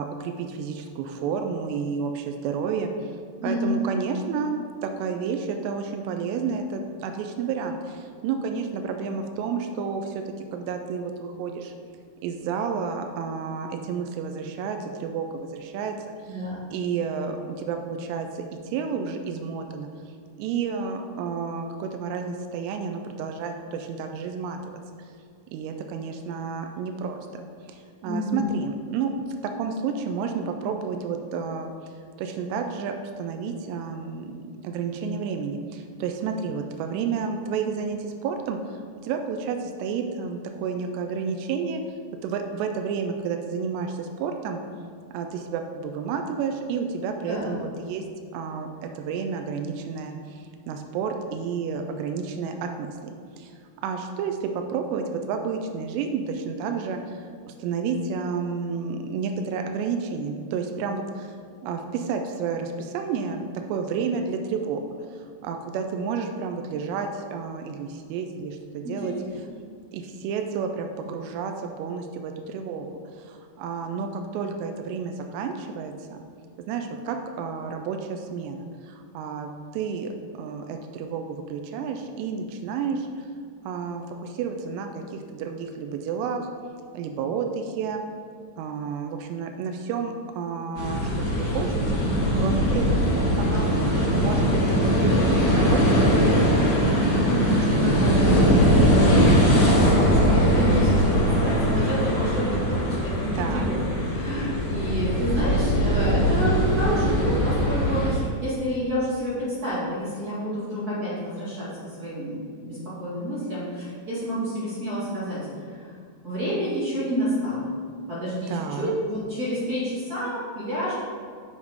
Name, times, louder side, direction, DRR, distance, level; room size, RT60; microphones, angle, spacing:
voice 1, 0.0-3.1 3.4-10.2 10.5-11.7 12.2-16.0 16.3-16.4 16.7-19.9 20.4-24.6 25.5-27.4 27.7-29.1 29.4-31.7 32.2-41.8 42.2-44.6 45.1-48.0 48.3-53.5 53.8-61.4 61.6-64.8 65.1-69.1 69.9-72.9 73.1-76.2 76.7-83.3 83.7-86.5 86.9-88.0 88.6-91.8 92.4-95.8 103.4-103.7 118.5-118.9, right 5 dB, 90° right, 5 dB, 2.7 m, -31 dB
voice 2, 3.4-3.8 16.3-16.7 28.0-28.4 47.2-47.5 68.8-69.2 93.5-93.7 97.0-103.8 104.0-111.7 112.0-115.4 115.7-115.9 116.2-117.7 118.1-120.9, equal, 55° right, -10 dB, 1.0 m, -29 dB
sound 1, 90.8-108.1, equal, 55° left, 1.4 m, -21 dB
7.1 x 5.6 x 4.7 m, 2.3 s
omnidirectional pair, 4.8 m